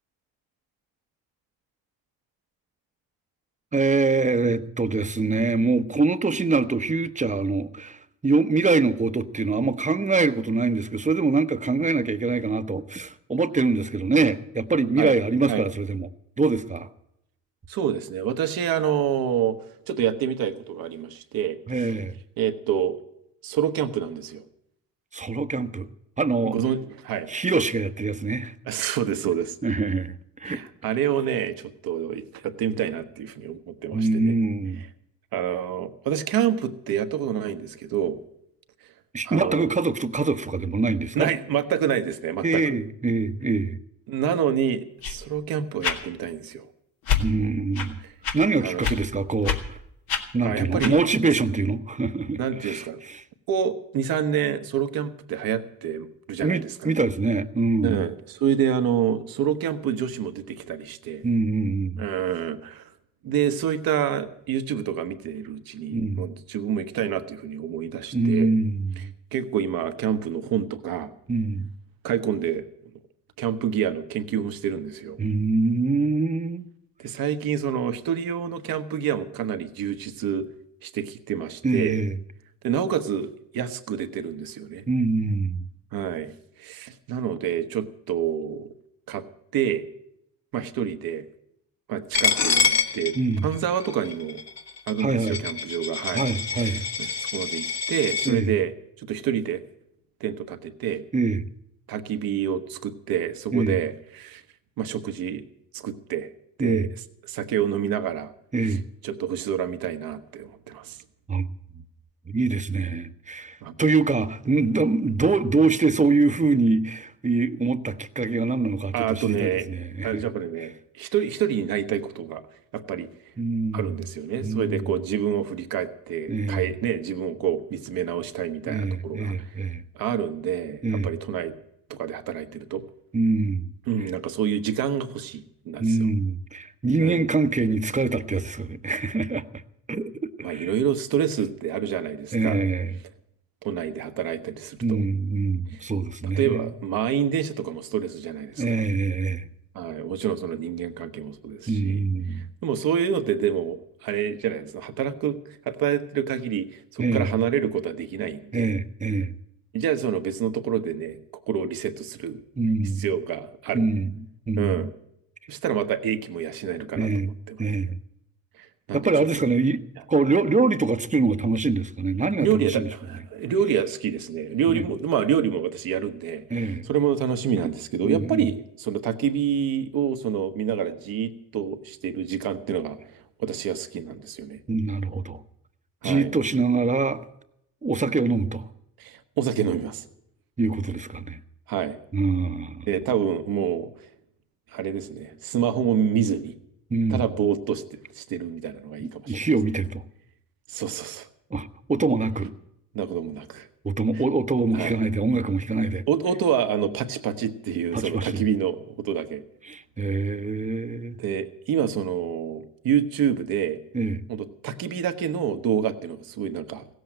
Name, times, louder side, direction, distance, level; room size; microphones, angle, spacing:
voice 1, 3.7-16.1 16.4-16.9 21.7-22.1 25.1-25.9 26.2-26.6 27.3-28.5 29.6-30.6 33.9-34.8 39.1-41.3 42.4-43.8 47.2-48.0 48.3-49.8 50.3-52.9 56.4-58.0 61.2-62.0 65.9-66.3 68.1-69.1 71.3-71.7 75.2-76.7 81.6-82.1 84.9-85.6 93.2-93.4 95.0-95.4 96.1-96.8 98.3-98.5 101.1-101.4 103.5-103.7 106.6-106.8 108.5-108.8 111.3-111.5 112.3-120.2 123.4-123.9 124.4-124.8 126.3-126.6 128.7-129.8 130.8-131.1 133.1-133.7 135.8-139.6 139.9-140.7 142.3-142.9 144.8-146.7 148.6-149.5 151.7-152.4 157.0-157.3 158.5-159.3 162.6-163.1 163.7-164.9 167.0-167.3 167.6-168.0 168.9-169.8 170.1-172.9 174.7-174.8 176.5-176.8 178.0-178.4 184.7-185.4 186.0-187.2 187.8-188.7 190.6-191.4 192.1-192.9 196.9-197.2 199.3-200.0 201.5-202.5 203.8-206.0 207.9-208.4 209.6-211.2 213.9-214.2, right 3 dB, 20° right, 0.8 m, -24 dB
voice 2, 17.7-19.6 19.9-21.9 22.4-23.0 23.4-24.4 26.4-27.3 28.7-29.6 30.4-34.4 35.3-38.2 39.3-39.7 41.1-42.8 44.1-46.7 48.0-48.1 48.6-48.9 50.4-51.0 52.4-53.0 53.5-56.8 57.8-61.2 62.0-62.9 63.2-68.5 69.3-71.1 72.0-72.7 73.4-75.2 77.0-80.5 80.8-82.0 82.6-84.8 85.9-86.3 86.6-88.7 89.1-89.2 89.5-89.9 90.5-91.2 91.9-93.2 93.4-94.4 94.9-96.3 96.5-98.7 99.0-99.6 100.2-101.0 101.9-104.4 104.8-105.4 105.7-106.3 106.6-106.9 107.2-108.3 108.6-108.8 109.0-111.0 113.6-113.7 118.9-119.7 120.0-122.4 122.7-123.1 123.7-129.5 129.9-131.5 131.9-132.8 133.9-136.0 137.0-137.3 140.4-142.6 143.6-145.0 145.7-145.8 146.4-148.8 149.7-158.8 159.7-161.2 161.5-162.4 163.0-163.9 164.6-164.9 165.5-167.6 168.6-169.4 172.4-184.6 186.0-186.3 189.0-190.0 191.7-192.0 192.9-193.9 194.7-196.5 197.1-199.4 200.7-201.3 202.9-203.7 204.7-204.9 206.1-209.4 211.2-213.8 214.3-216.9, right 9 dB, 75° right, 1.1 m, -27 dB
sound 1, 45.0-45.2 45.8-46.0 47.0-47.2 47.7-47.9 48.2-48.4 48.8-49.0 49.4-49.6 50.1-50.2 50.8-51.0, left 7 dB, 80° left, 1.8 m, -25 dB
Coin (dropping), 92.1-98.3, left 6 dB, 45° left, 1.5 m, -26 dB
16.0 x 7.9 x 8.9 m
supercardioid pair, 70°, 36 cm